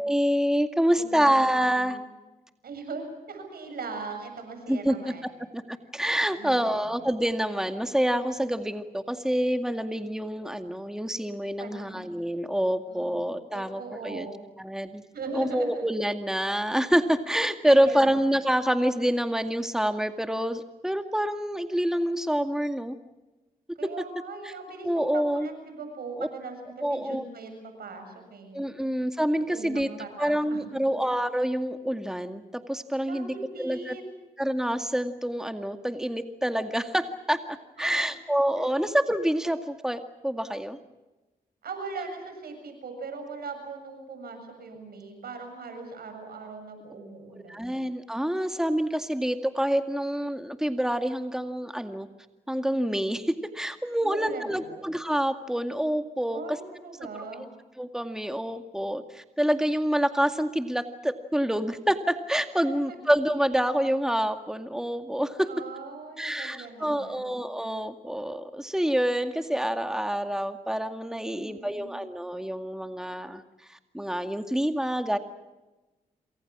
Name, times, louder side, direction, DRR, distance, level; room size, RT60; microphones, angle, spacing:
voice 1, 0.0-2.0 4.7-5.0 5.5-5.6 5.9-14.3 14.6-15.0 15.4-23.0 23.7-23.9 24.4-24.5 24.8-25.5 26.2-26.3 26.8-27.2 28.5-29.9 30.2-34.0 34.4-37.4 37.8-40.8 47.5-52.1 52.5-56.4 57.8-65.5 66.2-73.4 73.9-75.2, equal, 5° right, 7 dB, 2.1 m, -27 dB
voice 2, 1.0-2.0 2.6-5.3 6.4-7.1 11.6-12.0 12.9-13.2 13.5-14.3 15.1-15.8 17.7-18.1 23.8-28.6 29.5-31.0 33.0-34.1 37.8-38.0 41.6-47.8 54.0-54.9 56.3-57.5 62.7-63.0 65.4-67.3 71.3-72.0, right 4 dB, 80° right, 6 dB, 7.4 m, -40 dB
28.0 x 25.0 x 6.3 m, 1.1 s
cardioid pair, 60°, 15 cm